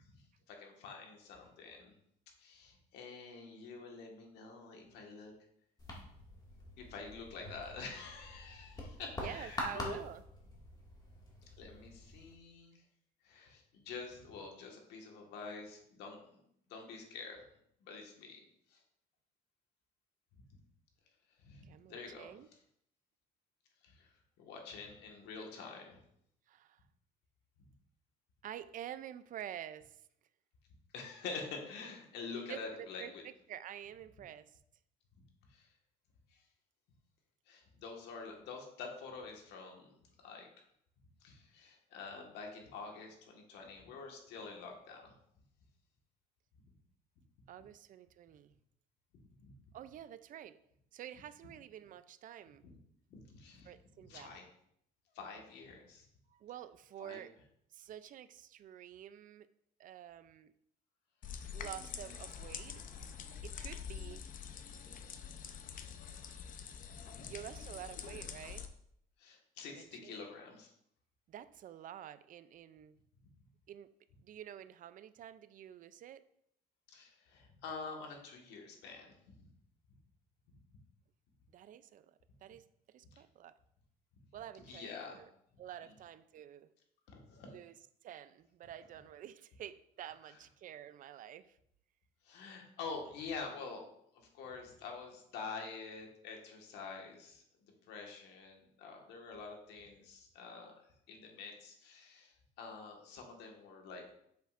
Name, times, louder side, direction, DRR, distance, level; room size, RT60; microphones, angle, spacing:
voice 1, 0.0-1.9 2.4-5.3 6.8-10.0 11.6-12.8 13.2-16.3 16.7-17.4 17.8-18.4 18.7-18.8 21.4-22.3 23.8-24.1 24.4-26.0 30.9-33.2 35.5-35.7 36.3-36.4 37.5-39.9 40.2-40.5 41.2-45.1 49.4-49.5 52.6-52.7 53.1-53.7 54.0-54.4 55.1-56.0 57.0-57.2 61.3-61.5 66.9-67.2 69.2-70.7 76.9-79.5 84.7-85.2 87.1-87.5 92.2-93.9 94.1-97.4 97.9-100.7 101.1-104.0, left 4 dB, 85° left, 1 dB, 1.6 m, -47 dB
sound 1, 5.8-12.3, left 1 dB, 25° left, 2.0 m, -46 dB
voice 2, 9.2-10.2 21.6-22.5 26.5-26.8 28.4-30.0 32.5-34.6 47.5-48.5 49.7-50.6 50.9-52.7 53.6-54.4 56.3-57.4 57.7-59.5 59.8-60.5 61.5-62.8 63.4-64.3 64.7-64.8 67.2-68.7 69.7-70.3 71.3-73.0 73.7-73.9 74.2-76.2 81.5-83.6 84.3-85.3 85.6-86.7 87.5-87.7 88.0-91.6, right 11 dB, 50° right, 15 dB, 0.4 m, -49 dB
sound 2, 61.2-68.7, left 7 dB, 55° left, 0.7 m, -46 dB
8.0 x 6.7 x 2.5 m, 0.72 s
cardioid pair, 110°, 17 cm